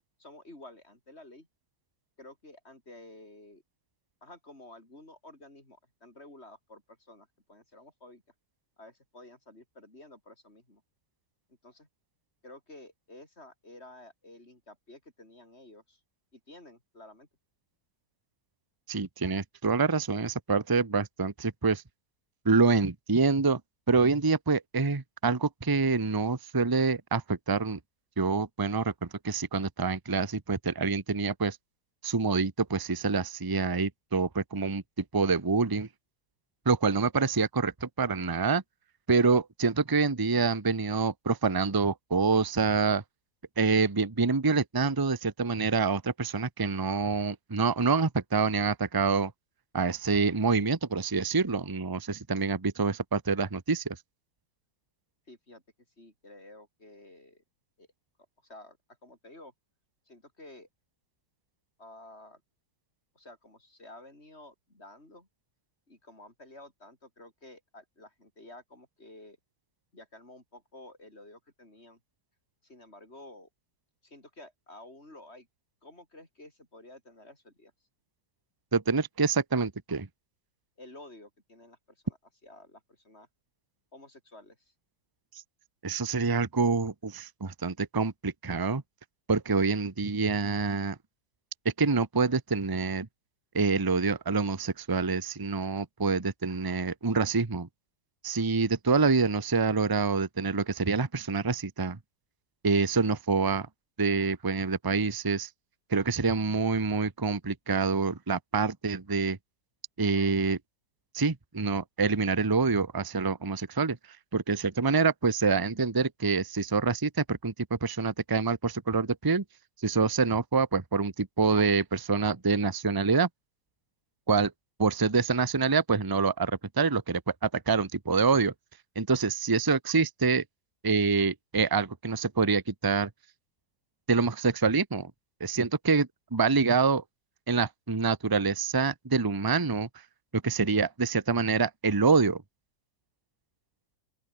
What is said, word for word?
somos iguales ante la ley, creo que ante, ajá, como algunos organismos están regulados por personas que pueden ser homofóbicas, a veces podían salir perdiendo por eso mismo. Entonces, creo que esa era el hincapié que tenían ellos, y tienen, claramente. Sí, tienes toda la razón en esa parte, bastante, pues, lo entiendo, pero hoy en día, pues, es algo que no suele afectar. Yo, bueno, recuerdo que sí, cuando estaba en clase y pues te- alguien tenía, pues, su modito, pues sí se le hacía ahí todo, pues, como un tipo de bullying, lo cual no me parecía correcto para nada, pero siento que hoy en día han venido profanando cosas, eh, vi- vienen violentando de cierta manera a otras personas que no, no, no han afectado ni han atacado a ese movimiento, por así decirlo. No sé si también has visto esa parte de las noticias. Sí, fíjate que sí, creo que, eh, o o sea, ah, como te digo, siento que, ah, o sea, como se ha venido dando y como han peleado tanto, creo que a- la gente ya como que ya calmó un poco el odio que tenían. Sin embargo, siento que a- aún lo hay. ¿Cómo crees que se podría detener eso, Elías? De tener que exactamente qué. El odio que tienen las personas hacia las personas homosexuales. Eso sería algo uf, bastante complicado, porque hoy en día es que no puedes detener eh, el odio a los homosexuales si no puedes detener un racismo. Si de toda la vida no se ha logrado detener lo que serían las personas racistas, eh, xenófobas de, pues, de países, creo que sería muy, muy complicado la parte de eh, sí, no, eliminar el odio hacia los homosexuales, porque de cierta manera, pues se da a entender que si sos racista es porque un tipo de persona te cae mal por su color de piel, si sos xenófoba, pues por un tipo de persona de nacionalidad, cual por ser de esa nacionalidad, pues no lo va a respetar y lo quiere pues atacar, un tipo de odio. Entonces, si eso existe, eh, es algo que no se podría quitar del homosexualismo. Eh, Siento que va ligado en la naturaleza del humano, lo que sería, de cierta manera, el odio.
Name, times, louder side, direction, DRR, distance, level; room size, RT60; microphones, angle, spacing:
voice 1, 0.2-1.5 2.2-3.6 4.2-8.2 8.8-10.8 11.6-11.9 12.4-16.0 16.3-17.3 55.3-55.6 56.0-57.4 57.8-57.9 58.4-58.8 59.0-59.5 60.1-60.7 61.8-62.4 63.2-65.3 65.9-69.4 69.9-72.0 72.6-73.5 74.0-75.5 75.8-77.7 80.8-82.2 82.4-83.3 83.9-84.7, left 1 dB, 30° left, 7.2 m, -51 dB
voice 2, 18.9-21.8 22.4-23.6 23.9-27.8 28.2-31.6 32.0-34.8 35.1-35.9 36.6-38.6 39.1-43.0 43.6-49.3 49.7-54.0 78.7-80.1 85.8-88.8 89.3-91.0 91.6-93.1 93.5-97.7 98.2-102.0 102.6-103.7 104.0-105.5 105.9-109.4 110.0-110.6 111.1-114.0 114.3-119.4 119.8-123.3 124.3-124.5 124.8-128.5 128.9-130.4 130.8-133.1 134.1-135.1 135.4-137.0 137.5-139.9 140.3-142.4, right 4 dB, 15° right, 0.9 m, -26 dB
open air
omnidirectional pair, 2.0 m